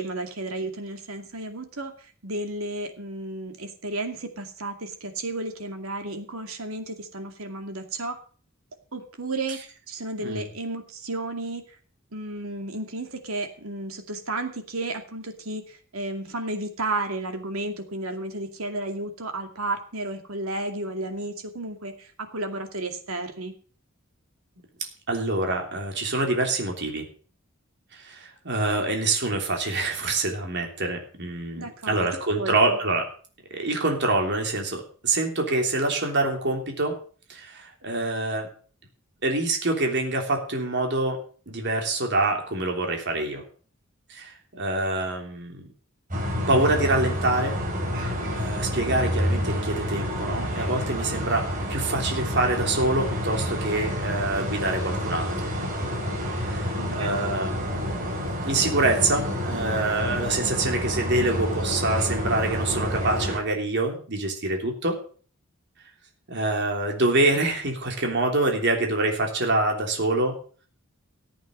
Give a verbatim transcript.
Ma dal chiedere aiuto, nel senso, hai avuto delle, mhmm, esperienze passate spiacevoli che magari inconsciamente ti stanno fermando da ciò? Oppure ci sono delle Mh. emozioni, mhmm, intrinseche, mhmm, sottostanti che appunto ti, ehm, fanno evitare l'argomento, quindi l'argomento di chiedere aiuto al partner o ai colleghi o agli amici o comunque a collaboratori esterni? Allora, uhm, ci sono diversi motivi. Uhm, e nessuno è facile forse da ammettere. Mhmm, D'accordo, allora il contro ascolto. allora, ehm, il controllo, nel senso, sento che se lascio andare un compito, ehm, rischio che venga fatto in modo diverso da come lo vorrei fare io. Uhm, paura di rallentare, uhm, spiegare chiaramente richiede tempo, no, e a volte mi sembra più facile fare da solo piuttosto che, ehm, guidare qualcun altro. Uhm, insicurezza, uhm, la sensazione che se delego possa sembrare che non sono capace magari io di gestire tutto. Uhm, dovere in qualche modo, l'idea che dovrei farcela da solo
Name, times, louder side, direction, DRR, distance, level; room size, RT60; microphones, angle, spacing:
voice 1, 0.0-8.1 8.9-9.6 9.9-11.6 12.1-23.5 31.6-32.8 56.7-57.3, right 2 dB, 90° right, 5 dB, 2.5 m, -33 dB
voice 2, 25.1-27.0 27.9-33.0 33.5-36.9 37.3-38.5 39.2-41.2 41.5-43.4 44.1-45.7 46.5-47.5 48.3-55.5 56.3-58.1 58.4-65.0 66.3-70.3, right 2 dB, 55° right, 2 dB, 3.2 m, -26 dB
sound 1, 46.1-63.4, equal, 40° right, 5.5 m, -29 dB
14.5 x 8.7 x 6.6 m, 0.42 s
head